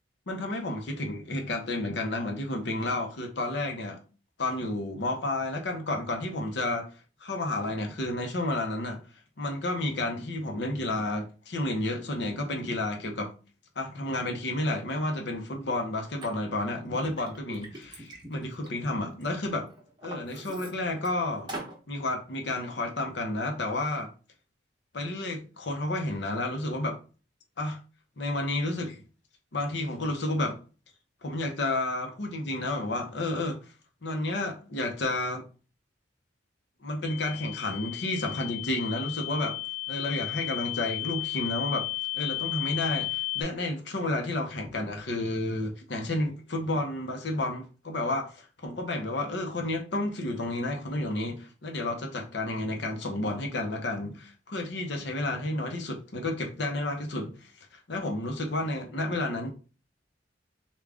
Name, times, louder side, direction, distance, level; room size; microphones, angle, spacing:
voice 1, 0.3-4.0 4.4-6.9 7.2-9.0 9.4-13.3 13.8-19.7 20.0-21.5 21.9-24.1 24.9-27.0 27.6-27.8 28.2-29.0 29.5-30.6 31.2-33.6 34.0-35.4 36.8-39.6 39.9-41.9 42.1-57.5 57.9-59.5, left 2 dB, 65° left, 0.8 m, -31 dB
Liquid, 16.2-16.3 16.8-19.3 19.7-21.1 21.5-21.8, right 2 dB, 25° right, 0.9 m, -42 dB
sound 1, 37.0-43.4, left 25 dB, 45° left, 1.3 m, -34 dB
3.6 x 2.4 x 3.4 m
head